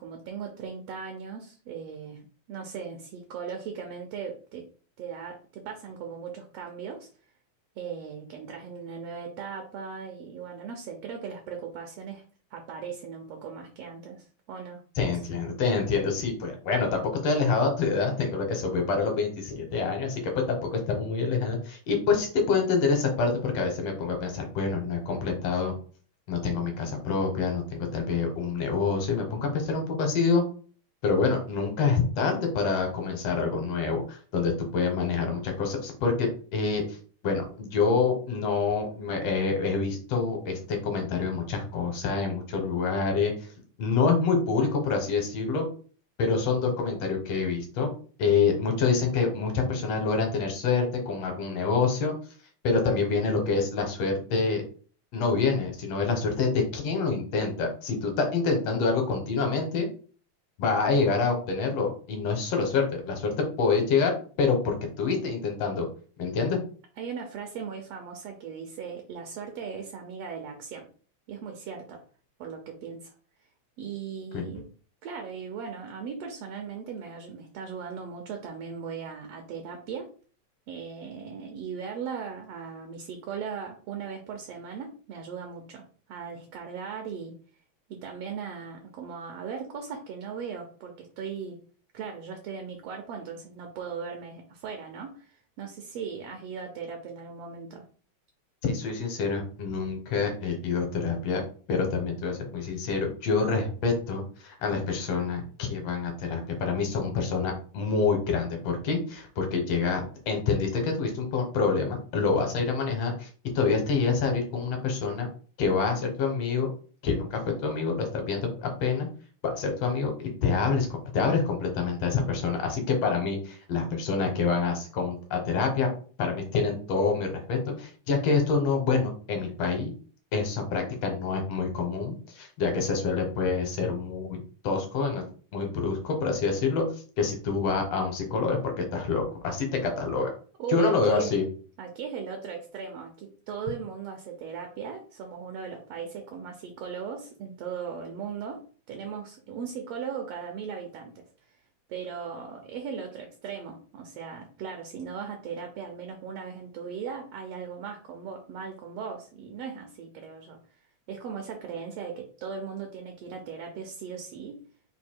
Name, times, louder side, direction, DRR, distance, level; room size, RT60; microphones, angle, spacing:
voice 1, 0.0-4.6 5.0-7.1 7.8-12.2 12.5-14.8 15.1-15.2 67.0-70.9 71.3-72.0 72.4-73.1 73.8-74.6 75.0-80.1 80.7-87.4 87.9-91.6 91.9-97.8 140.6-141.3 141.8-151.2 151.9-160.6 161.1-164.6, right 6 dB, 70° right, 4 dB, 1.6 m, -38 dB
voice 2, 14.9-25.7 26.3-30.4 31.0-36.8 37.2-43.3 43.8-45.7 46.2-47.9 48.2-52.1 52.6-54.6 55.1-59.9 60.6-63.3 63.6-65.8 66.2-66.6 74.3-74.4 98.6-101.4 101.7-113.3 113.5-115.3 115.6-116.7 117.0-119.1 119.4-120.1 120.4-120.9 121.1-125.9 126.2-129.9 130.3-134.4 134.6-135.2 135.5-136.8 137.2-140.3 140.7-141.5, left 4 dB, 65° left, 4 dB, 1.9 m, -27 dB
4.6 x 2.7 x 4.3 m, 0.41 s
omnidirectional pair, 3.3 m